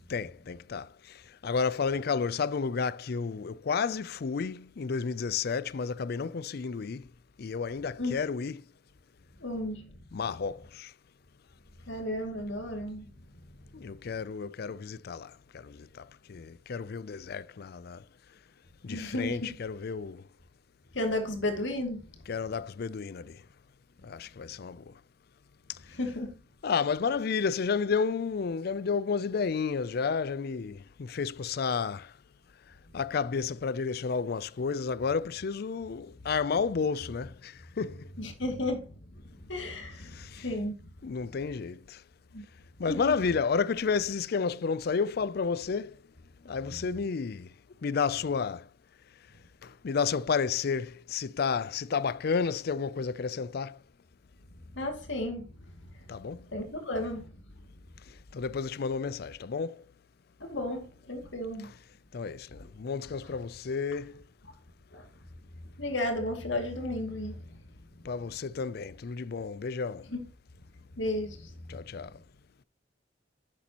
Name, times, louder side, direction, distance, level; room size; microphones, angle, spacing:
voice 1, 0.1-7.1 7.4-8.6 10.1-10.9 13.7-18.0 18.8-20.2 22.3-23.4 24.0-24.9 25.7-25.8 26.1-26.2 26.6-32.1 32.9-38.1 40.0-40.5 41.0-42.0 42.8-46.0 46.4-47.5 47.8-48.7 49.6-53.8 56.1-56.5 58.3-59.9 61.6-61.8 62.1-64.2 68.0-70.1 71.7-72.2, left 5 dB, 55° left, 0.4 m, -31 dB
voice 2, 9.4-10.0 11.9-13.0 18.9-19.6 20.9-22.0 25.9-26.4 38.2-39.0 39.5-40.8 42.3-42.4 42.9-43.2 46.7-46.9 54.8-55.5 56.5-57.4 60.4-61.7 64.9-65.1 65.8-67.5 70.1-70.3 71.0-71.5, left 1 dB, 90° left, 2.4 m, -33 dB
11.0 x 8.4 x 2.9 m
head